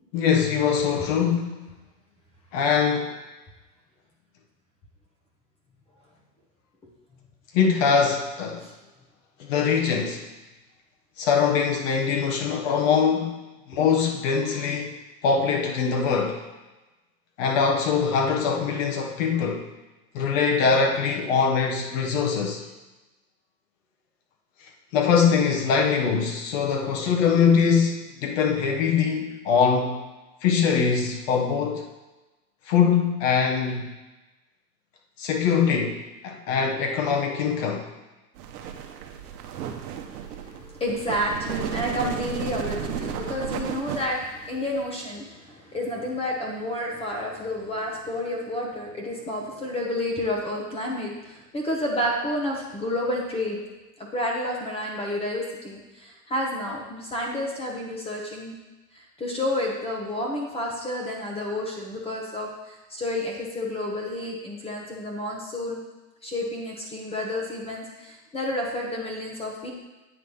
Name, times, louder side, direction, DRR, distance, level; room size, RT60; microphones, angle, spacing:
voice 1, 0.1-1.7 2.5-3.1 7.5-8.6 9.4-10.2 11.2-13.4 13.7-14.9 15.2-16.4 17.4-19.7 20.1-22.6 24.9-30.0 30.4-31.9 32.7-33.9 35.2-37.9, left 6 dB, 50° left, 2 dB, 1.3 m, -23 dB
sound 1, 38.4-44.8, right 8 dB, 70° right, 0.9 m, -33 dB
voice 2, 40.1-53.6 54.1-58.6 58.9-65.8 66.2-69.7, left 1 dB, 10° left, -1 dB, 0.8 m, -30 dB
8.6 x 3.2 x 5.5 m, 1.1 s
hypercardioid pair, 135°, 48 cm